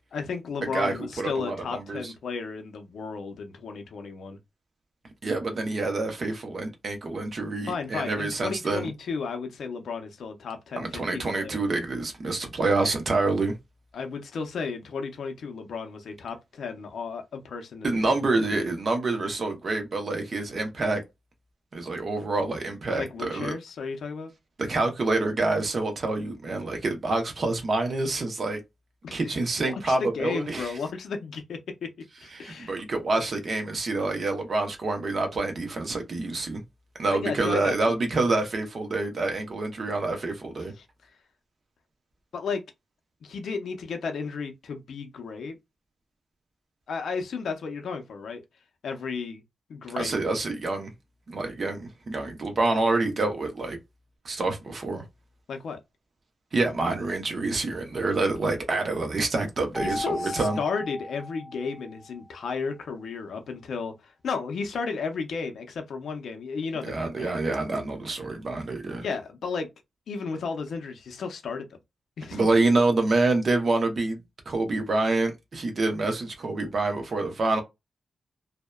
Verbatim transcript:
I think LeBron was still a top ten player in the world in twenty twenty-one. Yeah, but then he had that fateful in ankle injury, fine, and fine. ever in since then. twenty twenty-two, I would say LeBron is still a top ten. In twenty twenty-two, they just missed the playoffs entirely. I would still say in twenty twenty-two, LeBron was a top ten uh, a person. His numbers, his numbers were so great, but like his impact, his like overall like impact. Like which the, years are you talking about? The calculator guys will tell you, man, like his box plus minus is like kitchen sink watch probability. The game, bro. Watch the game. Bro, you could watch the game and see that like yeah, LeBron's scoring, but he's not playing defense like he used to, and that was yeah, because yeah. of that. That was because of that fateful day, that ankle injury on that fateful day. But like. He didn't need to get that injury to be great. I, I assume that's what you're going for, right? Every great. I say I say young, like young, young. LeBron already dealt with like stuff before. Like what? Yeah, minor injuries here and there that like added, they stacked up days over time. He started every game in his entire career up until no, he started every game except for one game. You know. Yeah, yeah, yeah. I know the story behind it. Yeah. Yeah, but like even with all those injuries, he still started them. But like, you know, the man did want to be Kobe Bryant. He did message Kobe Bryant before the final.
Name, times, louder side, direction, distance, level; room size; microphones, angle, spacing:
voice 1, 0.1-4.4 7.7-11.6 13.9-18.3 23.0-24.3 29.0-29.3 29.6-31.9 32.2-32.8 37.1-38.0 40.7-40.9 42.3-42.6 43.2-45.6 46.9-48.4 48.8-49.4 49.7-50.2 55.5-55.8 59.8-67.3 69.0-69.7 70.1-71.8 72.2-72.4, left 5 dB, 85° left, 0.5 m, -33 dB
voice 2, 0.6-2.1 5.2-8.9 10.8-13.5 17.8-21.0 21.7-23.5 24.6-28.6 29.1-30.7 32.3-36.6 37.0-40.7 50.0-50.9 51.3-53.8 54.2-55.0 56.5-60.6 66.8-69.0 72.3-77.6, right 2 dB, 50° right, 0.7 m, -27 dB
Keyboard (musical), 59.7-62.4, left 2 dB, ahead, 0.4 m, -36 dB
2.7 x 2.1 x 2.2 m
wide cardioid pair, 125°, 0 cm